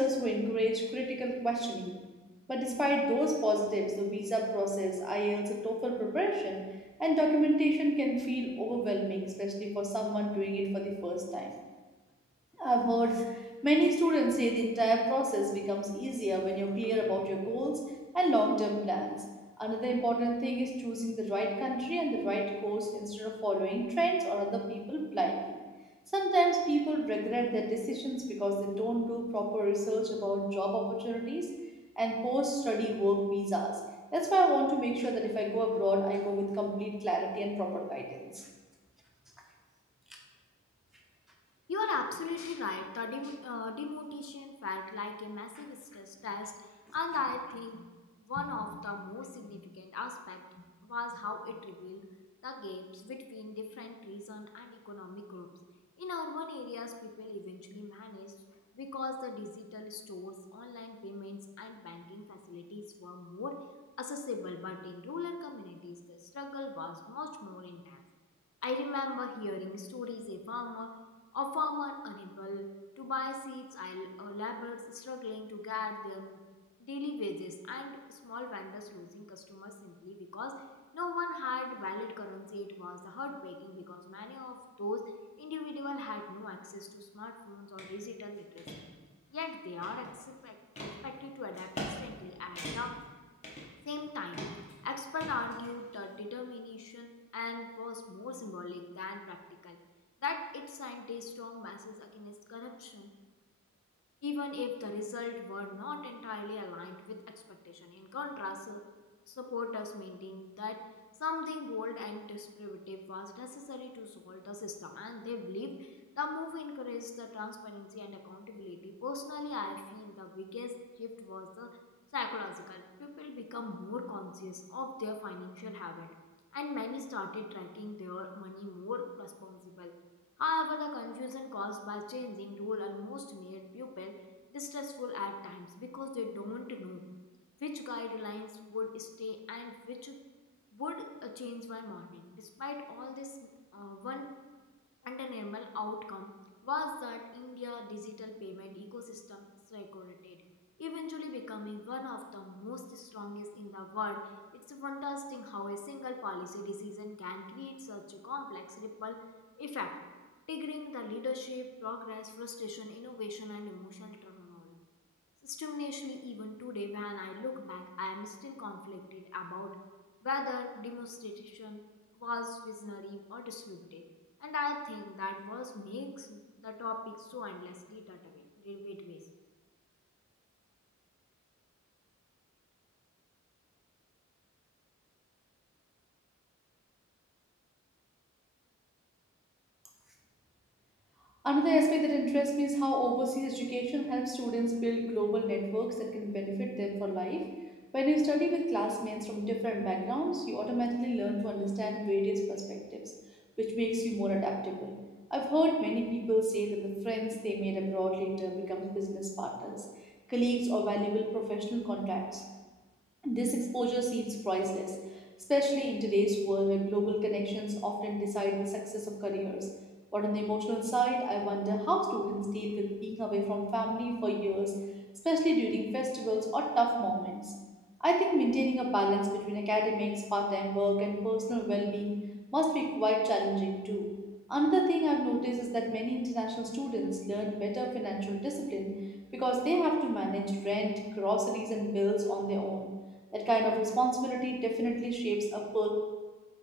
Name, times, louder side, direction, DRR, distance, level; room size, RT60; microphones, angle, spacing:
voice 1, 0.0-1.9 2.5-6.6 7.0-11.5 12.6-17.8 18.1-19.2 19.6-25.6 26.1-31.5 32.0-33.8 34.1-38.5 191.4-197.5 197.9-203.0 203.6-205.0 205.3-209.8 210.3-212.4 213.2-214.9 215.5-219.7 220.1-224.7 225.2-227.5 228.0-232.2 232.5-234.1 234.5-238.9 239.3-242.9 243.3-245.9, equal, ahead, -1 dB, 0.7 m, -30 dB
voice 2, 41.7-46.5 46.9-47.9 48.2-50.4 50.8-52.1 52.4-55.5 56.0-58.3 58.7-63.5 64.0-68.0 68.6-70.9 71.3-72.7 73.0-76.4 76.8-80.5 80.9-85.0 85.4-88.8 89.3-90.6 91.0-92.9 93.9-94.4 94.8-99.4 99.6-99.8 100.2-103.1 104.2-107.2 107.6-108.8 109.3-110.8 111.2-120.7 121.0-121.7 122.1-126.1 126.5-129.9 130.4-134.1 134.5-137.0 137.6-140.1 140.7-144.3 145.0-146.3 146.6-150.4 150.8-154.2 154.5-159.2 159.6-159.9 160.5-164.7 165.4-169.7 170.2-171.8 172.1-174.0 174.4-179.2, left 3 dB, 70° left, 6 dB, 0.5 m, -40 dB
sound 1, 87.8-87.9 88.4-88.8 89.3-90.2 90.8-90.9 91.5-91.9 92.2-92.3 92.6-93.0 93.4-94.0 94.3-94.7 95.2-96.0, equal, 35° left, 1.1 m, -42 dB
6.4 x 4.4 x 3.3 m, 1.3 s
head